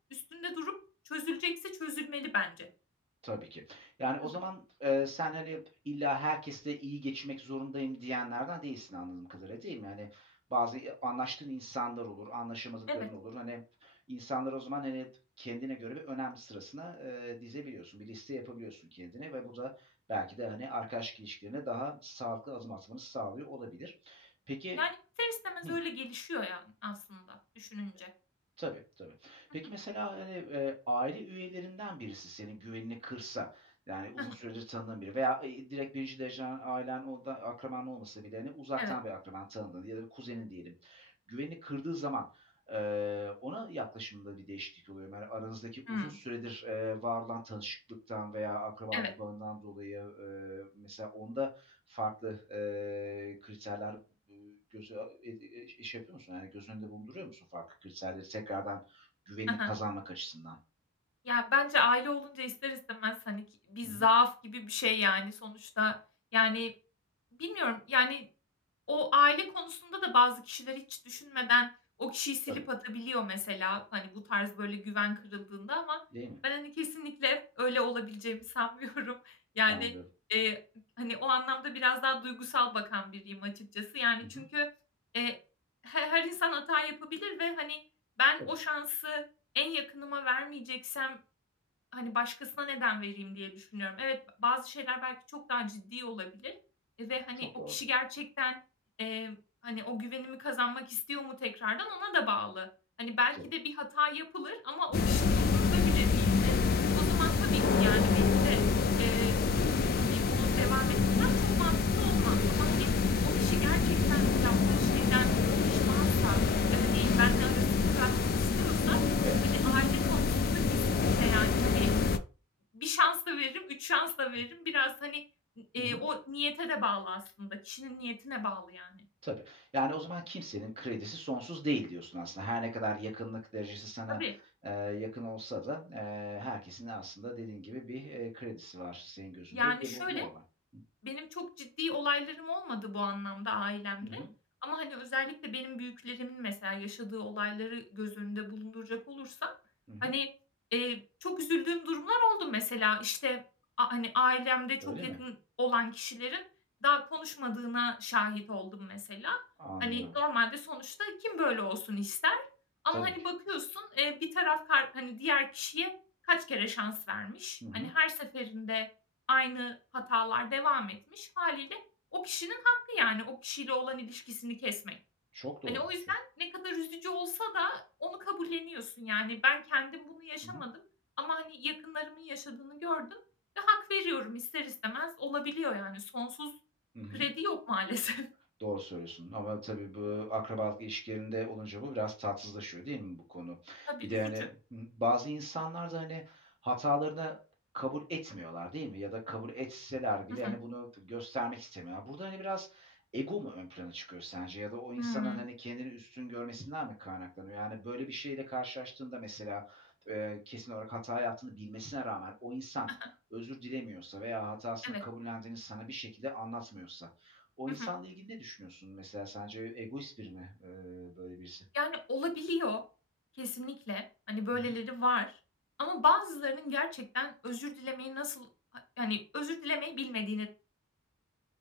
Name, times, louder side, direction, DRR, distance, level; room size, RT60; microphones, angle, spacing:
voice 1, 0.1-0.7 1.1-2.7 12.9-13.1 24.8-24.9 25.2-28.1 34.2-34.3 38.8-38.9 45.9-46.2 48.9-49.1 59.5-59.7 61.2-65.9 66.3-66.7 67.4-68.2 68.9-71.7 72.0-76.0 76.4-79.9 80.3-80.6 81.0-84.7 85.1-85.4 85.8-87.8 88.2-89.2 89.5-91.2 91.9-96.5 97.0-98.6 99.0-99.4 99.6-102.7 103.0-106.6 106.9-108.6 109.0-109.4 109.9-112.9 113.2-115.3 115.6-116.4 116.7-119.0 119.4-121.9 122.7-125.2 125.7-129.0 134.1-134.3 139.5-140.3 141.0-144.2 144.6-149.5 150.0-150.3 150.7-153.4 153.8-155.3 155.6-156.4 156.8-159.4 159.8-162.4 162.8-165.9 166.3-168.9 169.3-171.8 172.1-175.0 175.7-180.8 181.2-183.2 183.6-186.5 187.1-188.3 193.9-194.1 200.4-200.5 205.0-205.4 214.8-215.0 217.7-217.9 221.7-222.8 223.4-225.3 225.8-228.5 229.0-230.5, left 4 dB, 75° left, 6 dB, 0.8 m, -33 dB
voice 2, 3.2-15.1 15.4-24.8 25.6-25.7 28.6-47.8 48.1-54.0 54.3-60.6 63.8-64.0 72.5-72.6 76.1-76.4 79.7-80.0 84.3-84.4 97.6-97.8 119.2-119.4 125.8-126.0 129.2-134.2 134.6-140.4 140.7-140.8 144.0-144.3 149.9-150.1 154.8-155.2 159.6-160.1 162.9-163.1 167.6-167.9 175.3-175.8 180.4-180.6 186.9-187.3 188.6-197.4 197.7-212.9 213.3-221.6 224.6-224.8, equal, 30° right, 1 dB, 1.0 m, -39 dB
sound 1, 104.9-122.2, left 4 dB, 50° left, 0.4 m, -27 dB
5.1 x 2.6 x 3.4 m, 0.33 s
head